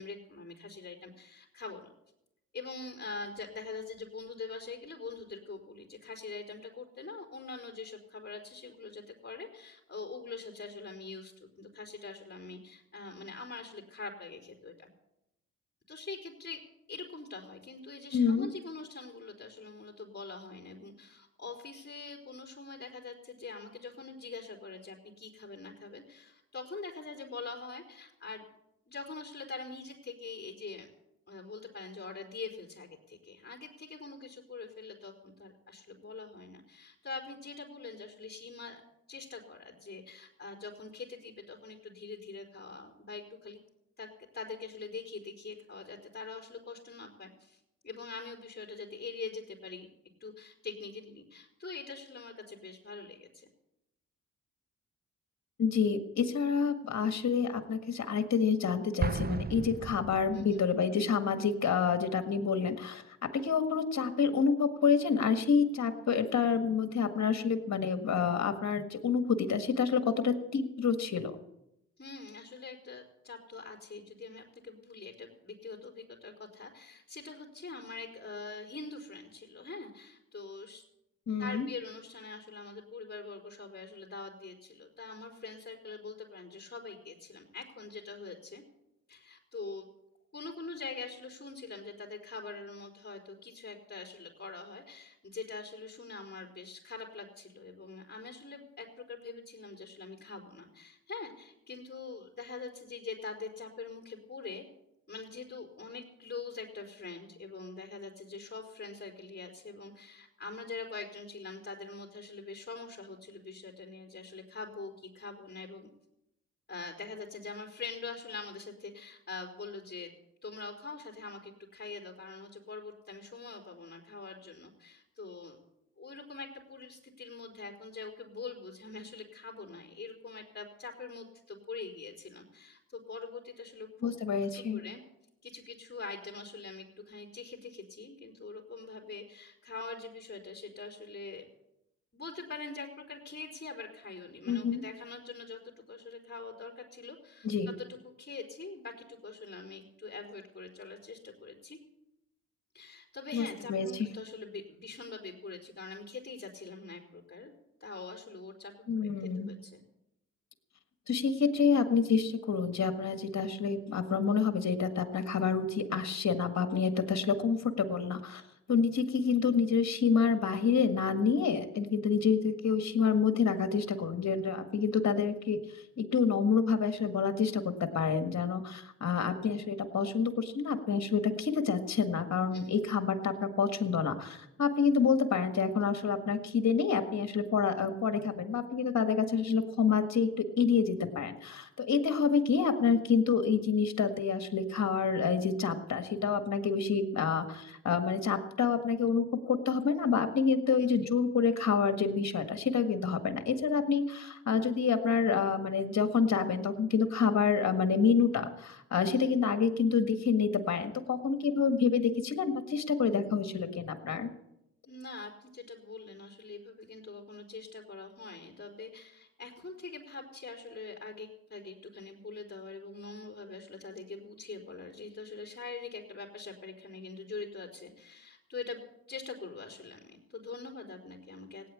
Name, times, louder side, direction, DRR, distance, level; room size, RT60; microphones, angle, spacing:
voice 1, 0.0-1.9 2.5-14.9 15.9-16.6 16.9-28.4 28.9-30.9 31.3-38.8 39.1-43.6 44.0-44.1 44.3-49.9 50.2-53.5 60.3-60.6 72.0-80.8 81.4-88.6 89.1-89.9 90.3-104.6 105.1-115.9 116.7-120.1 120.4-125.6 126.0-134.1 134.5-135.0 135.4-141.4 142.1-151.8 152.7-157.5 157.8-158.7 159.0-159.8 182.5-182.8 200.8-201.1 209.0-209.3 214.9-228.8 229.1-231.7, left 4 dB, 30° left, 1 dB, 4.4 m, -44 dB
voice 2, 18.1-18.5 55.6-63.0 63.3-71.4 81.3-81.7 134.0-134.8 144.5-144.8 147.4-147.7 153.3-154.1 158.9-159.5 161.1-168.4 168.7-175.6 176.0-214.3, left 6 dB, 60° left, 9 dB, 1.8 m, -28 dB
Explosion, 59.0-60.8, right 5 dB, 30° right, 0.8 m, -35 dB
17.0 x 9.4 x 8.5 m, 0.84 s
supercardioid pair, 55°, 31 cm